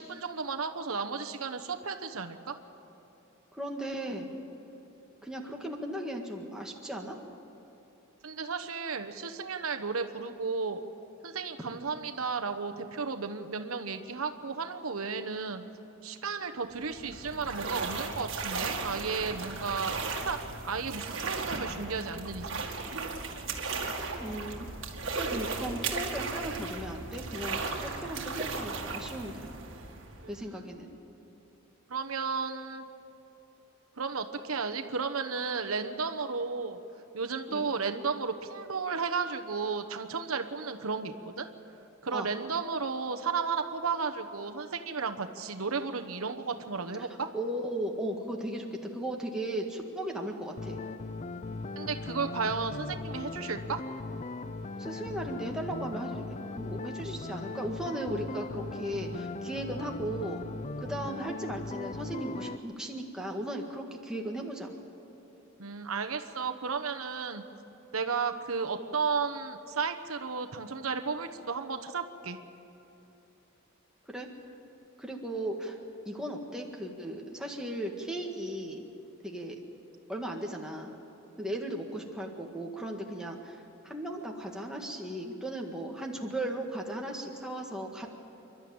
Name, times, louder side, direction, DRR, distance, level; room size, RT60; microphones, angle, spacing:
voice 1, 0.0-2.5 8.2-10.8 11.2-15.6 16.0-20.4 20.6-22.6 31.9-32.8 34.0-36.8 37.1-41.5 42.0-47.3 51.8-53.8 65.6-67.4 67.9-72.4, right 5 dB, 85° right, 7 dB, 1.1 m, -33 dB
voice 2, 3.5-4.3 5.2-7.2 24.2-24.7 25.1-29.5 30.3-30.9 37.5-37.7 42.1-42.3 47.3-50.8 54.8-56.2 56.6-60.4 60.8-64.7 74.1-74.3 75.0-75.8 76.0-78.8 79.2-79.6 80.1-80.9 81.4-88.1, right 1 dB, 5° right, 0 dB, 1.8 m, -36 dB
sound 1, 16.7-30.5, right 4 dB, 60° right, 2.1 m, -36 dB
sound 2, 50.6-62.6, left 3 dB, 35° left, 0.5 m, -38 dB
28.0 x 12.0 x 8.8 m, 3.0 s
head